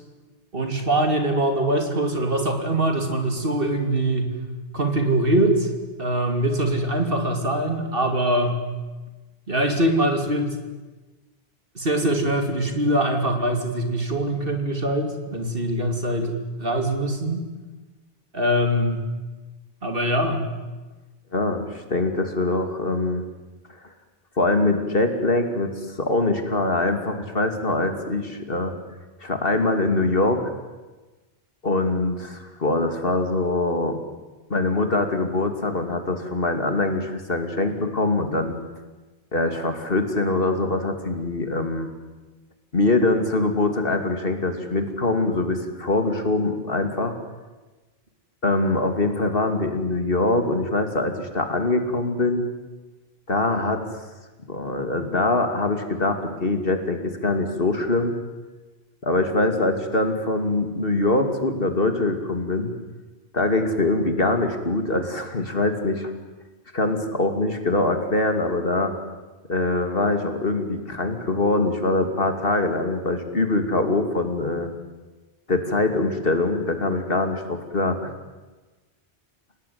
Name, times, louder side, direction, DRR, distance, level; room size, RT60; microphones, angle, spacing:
voice 1, 0.5-4.4 4.7-5.7 6.0-8.6 9.5-10.6 11.7-17.4 18.3-19.0 19.8-20.5, right 1 dB, 60° right, 5 dB, 3.3 m, -23 dB
voice 2, 21.3-23.2 24.4-25.7 26.0-28.7 29.2-30.4 31.6-34.0 34.5-38.6 39.3-41.9 42.7-47.1 48.4-52.5 53.3-53.8 54.5-58.1 59.0-62.7 63.3-66.1 66.7-68.9 69.5-74.7 75.5-78.1, left 2 dB, 60° left, 6 dB, 2.9 m, -23 dB
29.0 x 18.5 x 9.5 m, 1.2 s
omnidirectional pair, 1.1 m